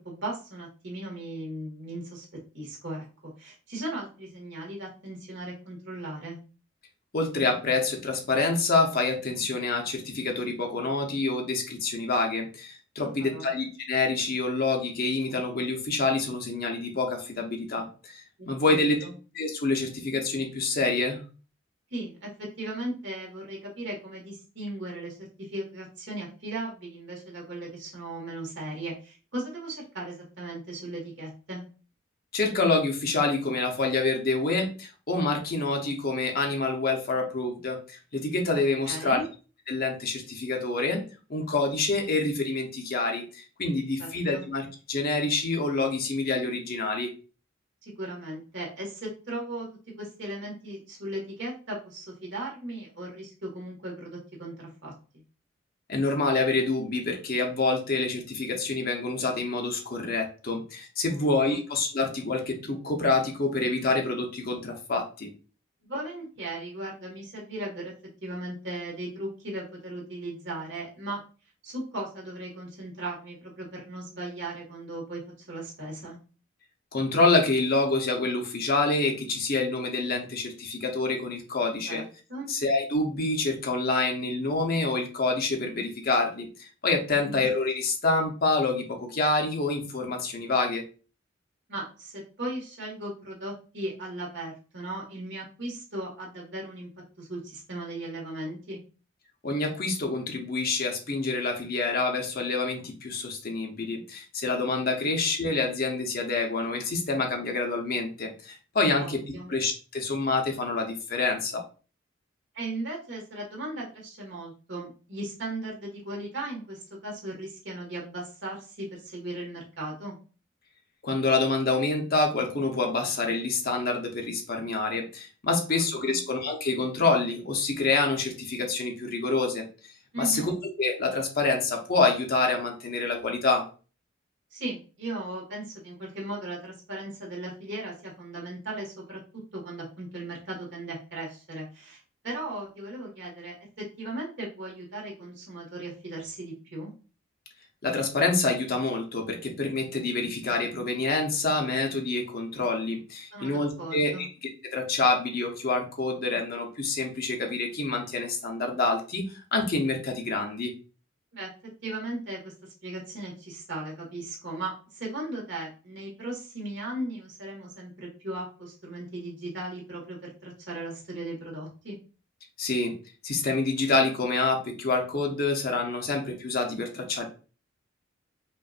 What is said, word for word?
basso un attimino mi mi insospettisco, ecco. Ci sono altri segnali da attenzionare e controllare? Oltre a prezzo e trasparenza, fai attenzione a certificatori poco noti o descrizioni vaghe. Lo Troppi farò. dettagli generici o loghi che imitano quelli ufficiali sono segnali di poca affidabilità. Ma vuoi delle D'accordo. dritte sulle certificazioni più serie? Sì, effettivamente vorrei capire come distinguere le certificazioni affidabili invece da quelle che sono meno serie. Cosa devo cercare esattamente sulle etichette? Cerca loghi ufficiali come la foglia verde U E o marchi noti come Animal Welfare Approved. L'etichetta deve mostrare Ok, il nome dell'ente certificatore, un codice e riferimenti chiari, quindi diffida certo, di marchi generici o loghi simili agli originali. sicuramente. E se trovo tutti questi elementi sull'etichetta, posso fidarmi o rischio comunque prodotti contraffatti? È normale avere dubbi perché a volte le certificazioni vengono usate in modo scorretto. Se vuoi, Mm. posso darti qualche trucco pratico per evitare prodotti contraffatti. Volentieri, guarda, mi servirebbero effettivamente dei trucchi da poter utilizzare, ma su cosa dovrei concentrarmi proprio per non sbagliare quando poi faccio la spesa? Controlla che il logo sia quello ufficiale e che ci sia il nome dell'ente certificatore con il codice. Certo, Se hai dubbi, cerca online il nome o il codice per verificarli. Poi attenta a errori di stampa, loghi poco chiari o informazioni vaghe. ma se poi scelgo prodotti all'aperto, no? Il mio acquisto ha davvero un impatto sul sistema degli allevamenti? Ogni acquisto contribuisce a spingere la filiera verso allevamenti più sostenibili. Se la domanda cresce, le aziende si adeguano e il sistema cambia gradualmente. Poi anche Ovvio. piccole scelte sommate fanno la differenza. E invece se la domanda cresce molto, gli standard di qualità in questo caso rischiano di abbassarsi per seguire il mercato? Quando la domanda aumenta, qualcuno può abbassare gli standard per risparmiare, ma spesso Ah. crescono anche i controlli o si creano certificazioni più rigorose. Ma Mhm. secondo te la trasparenza può aiutare a mantenere la qualità? Sì, io penso che in qualche modo la trasparenza della filiera sia fondamentale, soprattutto quando appunto il mercato tende a crescere. Però ti volevo chiedere, effettivamente può aiutare i consumatori a fidarsi di più? La trasparenza aiuta molto perché permette di verificare provenienza, metodi e controlli. Sono Inoltre, d'accordo. etichette tracciabili o Q R code rendono più semplice capire chi mantiene standard alti anche in mercati grandi. Beh, effettivamente questa spiegazione ci sta, la capisco, ma secondo te nei prossimi anni useremo sempre più app o strumenti digitali proprio per tracciare la storia dei prodotti? Sì, sistemi digitali come app e Q R code saranno sempre più usati per tracciare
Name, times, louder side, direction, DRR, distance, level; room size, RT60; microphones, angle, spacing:
voice 1, 0.0-2.3 2.5-3.0 3.4-6.4 13.0-13.5 18.4-19.1 21.9-22.3 22.6-25.2 25.5-31.6 38.9-39.2 44.0-44.5 47.8-49.7 50.0-54.9 61.1-61.6 65.8-67.9 68.2-71.2 71.6-76.2 81.9-82.0 82.3-82.5 87.1-87.4 91.7-96.9 97.2-98.8 105.0-105.1 109.0-109.5 112.5-120.2 125.7-126.2 130.1-130.5 134.5-139.2 139.5-146.9 153.3-154.3 161.3-161.5 161.8-162.5 162.8-172.0, right 1 dB, 70° right, -2 dB, 1.8 m, -37 dB
voice 2, 7.1-19.0 19.3-21.2 32.3-39.2 39.7-41.0 41.3-47.1 55.9-65.3 76.9-82.0 82.5-90.8 99.4-109.2 109.5-111.6 121.0-129.7 130.2-130.5 130.8-133.6 147.8-154.3 154.6-160.7 172.6-172.9 173.2-177.3, left 3 dB, 50° left, 2 dB, 0.8 m, -27 dB
5.2 x 2.5 x 2.5 m, 0.35 s
head